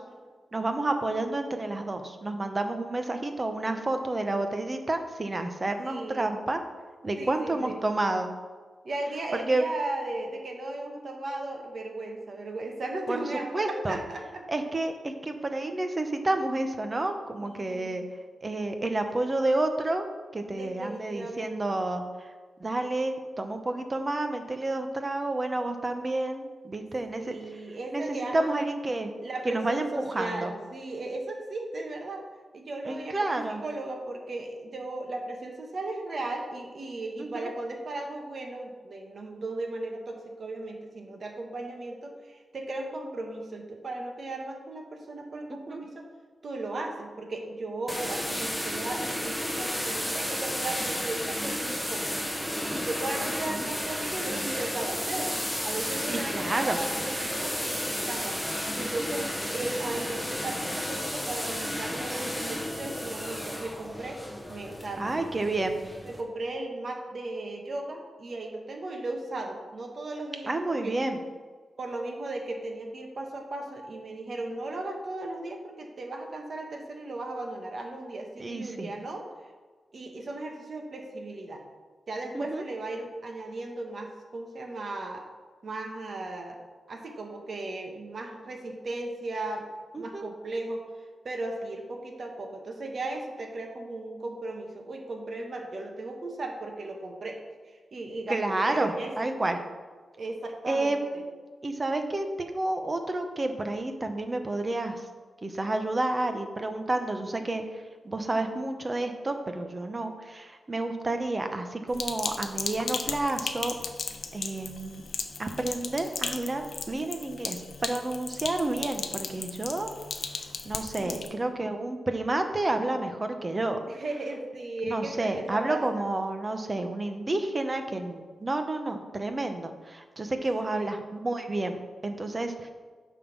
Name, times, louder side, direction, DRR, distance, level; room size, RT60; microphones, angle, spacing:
voice 1, 0.5-6.6 7.0-8.3 9.3-9.6 13.1-13.3 13.5-14.0 14.5-18.0 18.4-20.1 20.3-22.3 22.6-27.4 27.9-29.1 29.4-30.5 32.8-33.6 37.2-37.5 45.7-45.8 53.5-53.7 56.1-56.8 65.0-65.8 70.5-71.2 78.4-78.9 82.3-82.6 89.9-90.3 98.3-99.6 100.7-101.2 101.6-105.0 105.4-113.7 114.3-115.0 115.4-119.9 120.6-123.8 124.9-132.7, right 2 dB, 30° right, 6 dB, 0.9 m, -30 dB
voice 2, 5.8-6.3 7.2-7.8 8.8-14.4 17.4-17.9 20.5-21.8 27.2-28.6 29.2-32.2 32.5-46.0 46.4-52.2 52.7-55.3 55.6-64.2 64.5-65.4 66.0-71.0 71.8-79.2 79.9-81.6 82.1-85.2 85.6-86.6 86.9-89.6 90.0-90.8 91.2-97.4 97.6-99.1 99.5-99.6 100.2-101.2 121.0-121.4 123.9-126.1 130.6-130.9, right 2 dB, 55° right, 1 dB, 1.3 m, -36 dB
sound 1, 47.9-66.2, equal, ahead, 1.0 m, -33 dB
Sink (filling or washing), 111.9-121.3, left 5 dB, 70° left, 0.6 m, -36 dB
9.0 x 3.7 x 6.0 m, 1.5 s
wide cardioid pair, 105°, 0 cm